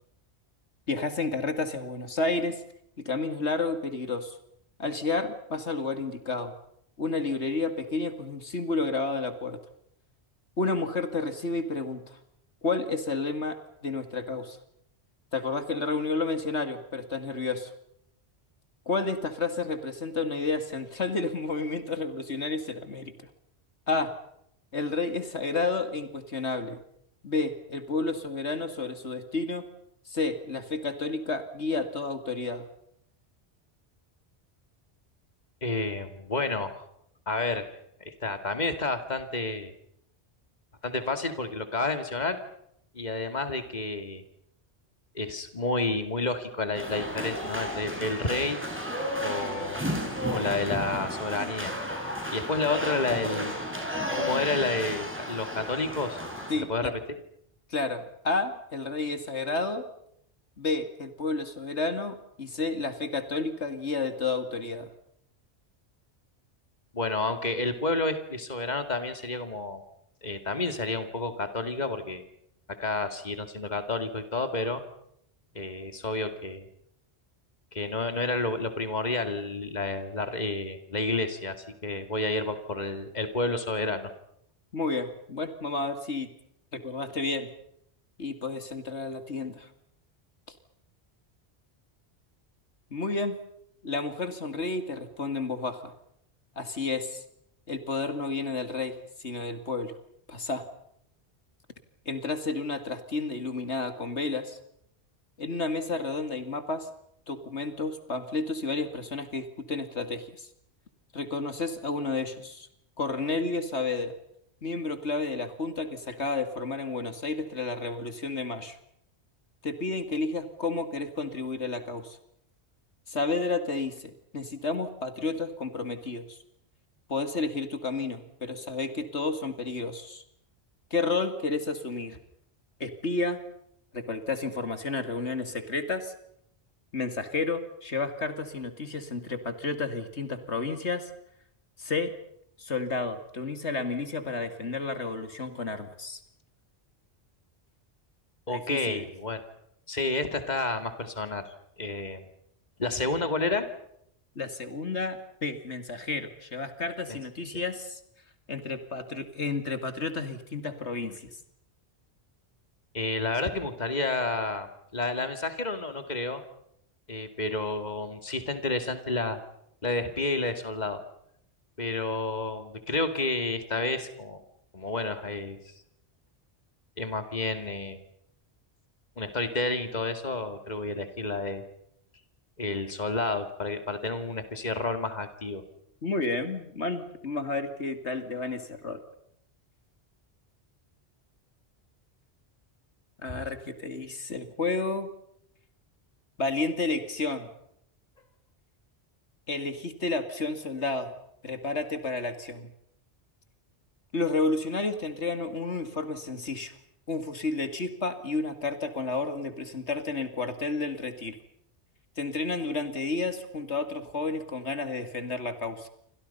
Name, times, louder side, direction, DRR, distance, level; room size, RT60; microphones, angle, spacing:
voice 1, 0.9-2.6 3.0-4.4 4.8-6.5 7.0-9.6 10.6-12.2 12.6-13.6 13.8-14.6 15.3-17.7 18.9-23.1 23.9-24.1 24.7-26.8 27.2-29.7 30.1-32.7 56.5-56.9 57.7-59.9 60.6-64.9 84.7-86.3 86.7-87.5 88.2-89.7 92.9-93.4 93.8-95.9 96.6-97.2 97.7-98.9 99.2-99.9 100.3-100.6 102.1-104.6 105.4-106.9 107.3-110.5 111.1-112.7 113.0-114.1 114.6-118.8 119.6-122.2 123.1-124.0 124.3-126.4 127.1-130.2 130.9-132.2 132.8-133.4 133.9-136.1 136.9-141.1 141.8-142.1 142.6-146.2 148.5-149.0 154.4-158.0 158.5-161.3 186.0-189.0 193.2-195.1 196.4-197.5 199.5-201.1 201.4-202.7 204.1-206.7 207.1-211.3 212.2-215.9, left 3 dB, 80° left, 9 dB, 2.7 m, -31 dB
voice 2, 35.6-36.8 37.3-39.7 40.8-42.4 42.9-44.2 45.1-48.6 49.2-49.8 50.3-51.7 52.3-53.5 54.2-56.2 56.5-56.9 66.9-69.8 70.2-72.2 72.7-74.8 75.5-76.6 77.7-84.1 148.5-149.4 149.9-151.5 151.8-152.3 152.8-153.7 157.1-157.2 162.9-164.7 164.9-166.4 167.1-169.4 169.8-171.0 171.8-174.4 174.7-175.6 177.0-178.0 179.2-181.6 182.6-185.6 193.3-193.4, left 3 dB, 40° left, 9 dB, 2.5 m, -30 dB
sound 1, 46.7-56.5, equal, 10° right, 7.4 m, -33 dB
29.0 x 25.5 x 5.6 m, 0.72 s
omnidirectional pair, 1.1 m